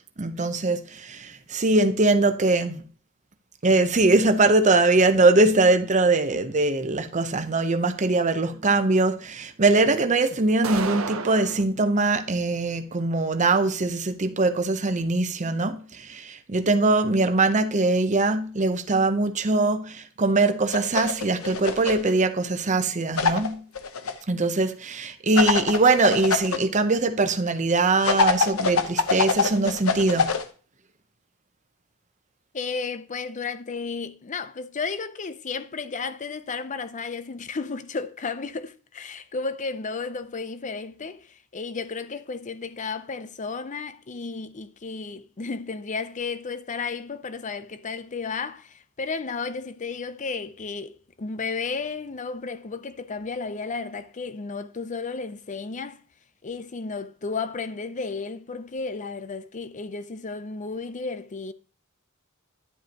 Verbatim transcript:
Entonces, sí entiendo que eh, sí, esa parte todavía no, no está dentro de, de las cosas, ¿no? Yo más quería ver los cambios. Me alegra que no hayas tenido ningún tipo de síntoma eh, como náuseas, ese tipo de cosas al inicio, ¿no? Yo tengo mi hermana que ella le gustaba mucho comer cosas ácidas, que el cuerpo le pedía cosas ácidas, ¿no? Entonces, y, y bueno, y, si- y cambios de personalidad, eso de tristeza, eso no he sentido. Eh, pues durante, no, pues yo digo que siempre, ya antes de estar embarazada ya sentía muchos cambios, como que no, no fue diferente. Y yo creo que es cuestión de cada persona y, y que tendrías que tú estar ahí pues para saber qué tal te va. Pero no, yo sí te digo que, que un bebé, no, hombre, como que te cambia la vida, la verdad que no tú solo le enseñas, y sino tú aprendes de él, porque la verdad es que ellos sí son muy divertidos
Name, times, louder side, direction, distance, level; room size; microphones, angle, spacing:
voice 1, 0.2-2.8 3.6-23.6 24.3-30.3, right 3 dB, 35° right, 0.8 m, -22 dB
sound 1, 10.6-11.7, right 5 dB, 70° right, 0.8 m, -30 dB
sound 2, 20.7-22.1 23.2-24.1 25.3-26.6 28.0-30.4, left 5 dB, 90° left, 0.9 m, -24 dB
voice 2, 32.5-56.0 56.4-61.5, left 4 dB, 35° left, 0.6 m, -33 dB
11.0 x 7.8 x 2.9 m
head